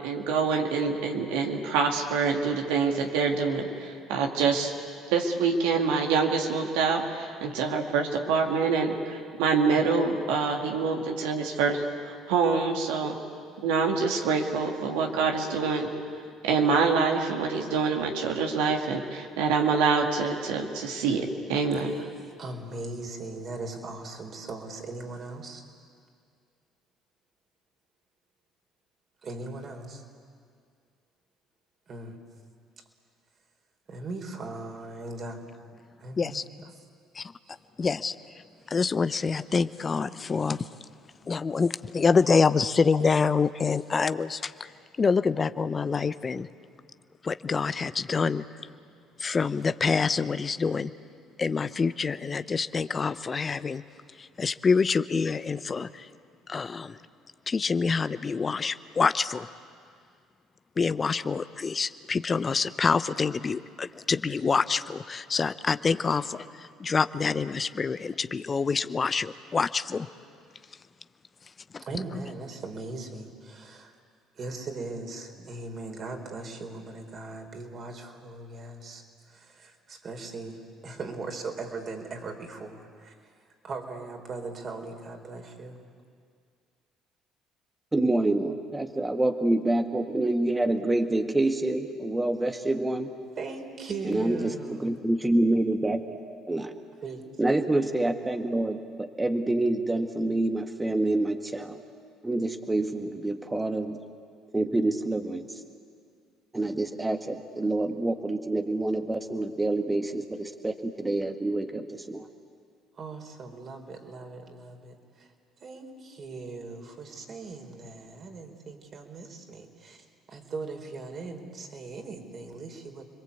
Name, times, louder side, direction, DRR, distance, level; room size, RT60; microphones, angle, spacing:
voice 1, 0.0-4.7 5.1-13.2 13.6-15.9 16.4-21.9, right 5 dB, 75° right, 2 dB, 2.4 m, -26 dB
voice 2, 22.4-25.6 29.2-30.0 31.9-32.2 33.9-35.5 36.0-36.4 71.8-74.0 74.4-83.3 83.6-85.8 93.4-95.0 97.0-97.3 113.0-115.3 115.6-123.0, right 3 dB, 45° right, 4 dB, 4.2 m, -39 dB
voice 3, 37.8-38.2 38.7-40.7 41.3-44.7 45.0-46.5 47.2-48.4 49.2-50.9 51.4-53.8 54.2-56.1 56.5-57.0 57.5-59.5 60.8-70.1 71.7-71.8, left 5 dB, 35° left, 13 dB, 0.8 m, -26 dB
voice 4, 87.9-93.1 94.0-96.0 96.5-96.7 97.4-101.8 102.2-104.0 104.5-105.6 106.5-112.3, right 2 dB, 15° right, 6 dB, 1.6 m, -27 dB
29.5 x 22.5 x 8.4 m, 2.2 s
hypercardioid pair, 60°, 0 cm